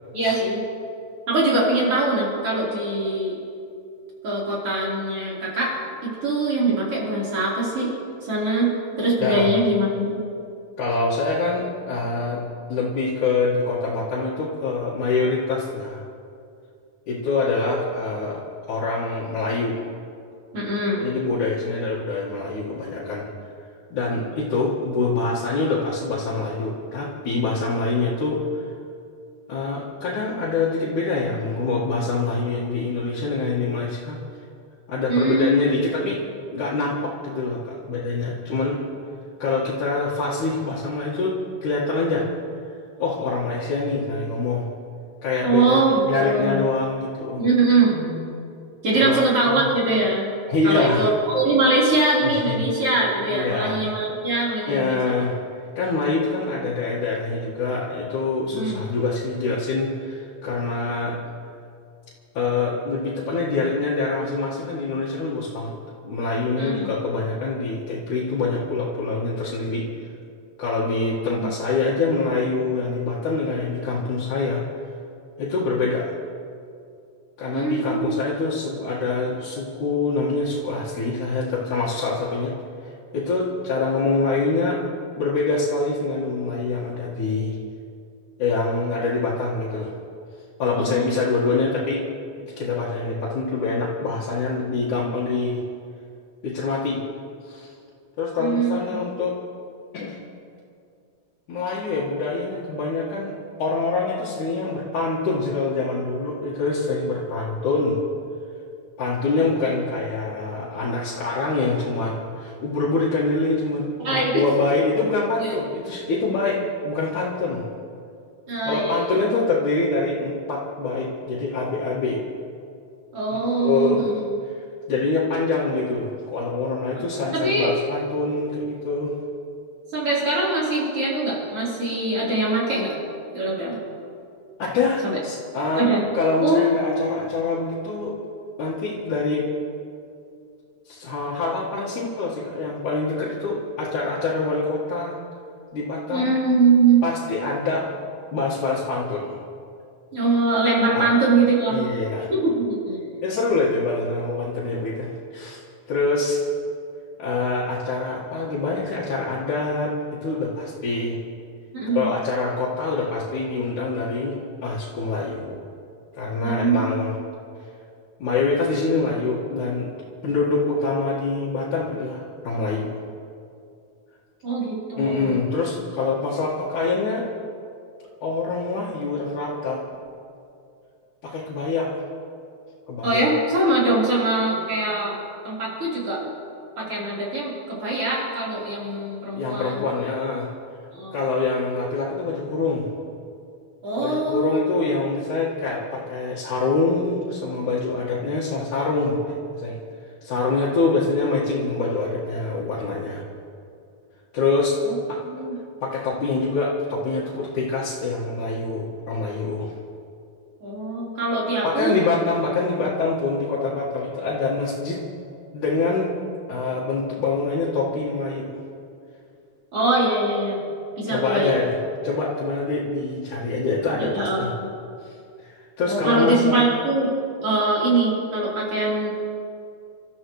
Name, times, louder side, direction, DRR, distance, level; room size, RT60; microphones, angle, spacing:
voice 1, 0.1-0.6 1.3-3.4 4.2-5.7 6.0-7.9 8.2-10.1 20.5-21.0 35.1-35.6 45.4-46.6 47.4-48.2 48.8-50.3 50.6-55.3 58.5-58.8 66.6-66.9 71.3-71.5 77.5-78.1 90.7-91.2 98.4-99.0 114.0-114.4 115.4-115.6 118.5-119.0 123.1-124.2 127.3-127.7 129.9-132.9 133.3-133.8 135.0-135.2 135.8-136.0 136.4-136.7 146.1-147.0 150.1-151.8 152.4-153.0 161.7-162.0 166.4-167.1 174.4-175.4 183.0-185.2 185.4-186.2 186.8-189.8 190.9-191.2 193.8-194.6 204.8-204.9 205.2-205.5 210.6-212.0 219.7-220.6 221.0-221.6 224.0-224.7 225.8-227.1 227.4-229.1, right 2 dB, 45° right, -6 dB, 4.9 m, -22 dB
voice 2, 9.2-9.5 10.8-12.4 12.7-16.0 17.1-18.4 18.7-19.8 21.0-23.3 23.9-28.6 29.5-34.2 34.9-36.2 36.5-38.8 39.4-41.3 41.6-42.3 43.0-44.7 45.2-45.8 46.1-47.4 49.0-49.2 49.6-49.7 50.5-51.1 52.5-52.6 53.3-53.7 54.7-55.3 55.8-61.2 62.3-65.7 66.0-69.9 70.6-74.6 75.4-76.1 77.4-82.5 83.1-84.8 85.2-87.6 88.4-89.9 90.6-92.0 92.4-95.6 96.4-97.0 97.5-97.7 98.2-99.3 99.9-100.2 101.5-108.0 109.0-117.6 118.6-122.2 123.6-124.1 124.9-129.1 134.6-135.9 136.1-138.1 138.6-139.5 140.9-145.2 145.7-146.3 147.0-147.9 148.3-149.4 150.9-151.0 151.7-152.3 153.2-156.4 157.2-161.2 161.9-165.5 166.2-167.2 168.2-169.9 170.2-172.9 175.0-177.3 178.2-179.8 181.2-181.9 182.9-183.3 189.3-190.5 191.1-192.9 194.0-199.8 200.2-203.2 204.3-205.2 205.8-209.7 211.6-215.0 215.5-216.1 216.5-218.5 221.1-221.8 222.0-224.5 225.0-225.1 225.4-226.6, left 3 dB, 80° left, -7 dB, 3.2 m, -25 dB
28.5 x 13.5 x 3.2 m, 2.4 s
omnidirectional pair, 3.4 m